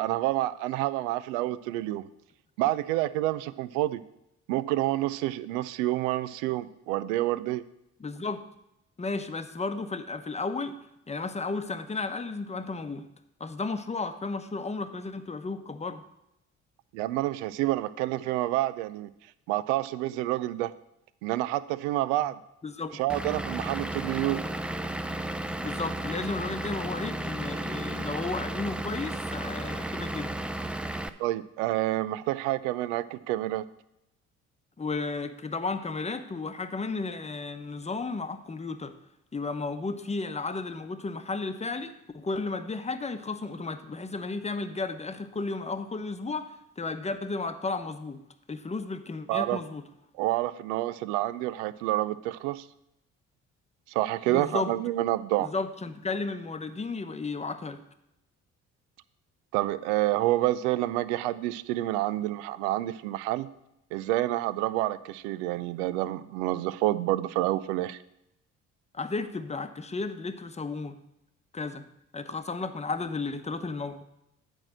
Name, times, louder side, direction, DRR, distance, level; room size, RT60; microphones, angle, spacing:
voice 1, 0.0-2.0 2.6-4.0 4.5-7.6 16.9-19.1 19.5-20.7 21.2-22.4 22.9-24.4 31.2-33.6 49.3-49.6 50.2-52.7 53.9-55.5 59.5-63.5 63.9-68.0, right 16 dB, 75° right, 16 dB, 0.5 m, -28 dB
voice 2, 8.0-8.4 9.0-10.8 11.1-13.1 13.4-16.0 22.6-23.0 25.6-30.3 34.8-38.9 39.3-48.2 48.5-49.8 54.3-54.7 55.4-57.8 68.9-71.0 71.5-71.9 72.1-74.0, left 3 dB, 20° left, 9 dB, 0.8 m, -33 dB
Vehicle / Engine, 23.1-31.1, right 1 dB, 5° right, 0.5 m, -33 dB
8.7 x 4.6 x 7.5 m, 0.85 s
hypercardioid pair, 45°, 37 cm